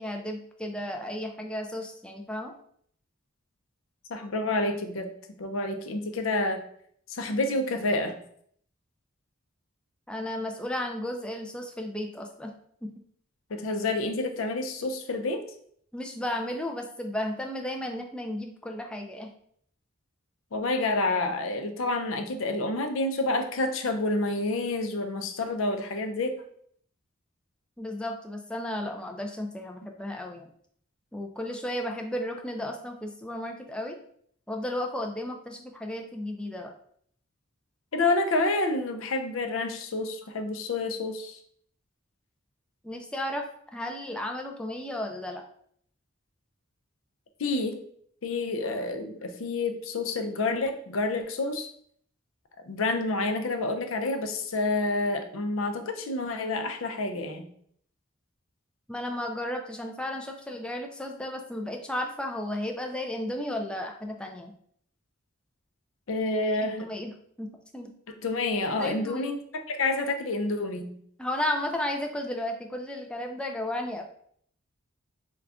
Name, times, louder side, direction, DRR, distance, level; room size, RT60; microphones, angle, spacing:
voice 1, 0.0-2.5 10.1-12.5 12.8-12.9 15.9-19.3 27.8-30.5 31.1-34.0 34.5-36.7 42.8-43.4 43.7-45.4 58.9-64.5 66.6-67.1 67.4-67.9 68.8-69.3 71.2-74.0, left 1 dB, 5° left, 2 dB, 0.3 m, -34 dB
voice 2, 4.1-6.6 7.1-8.2 13.5-15.4 20.5-26.4 37.9-41.4 47.4-47.8 48.2-51.7 52.7-57.5 66.1-66.9 68.1-69.4 69.7-71.0, left 2 dB, 80° left, 6 dB, 0.5 m, -28 dB
3.6 x 2.3 x 3.5 m, 0.63 s
head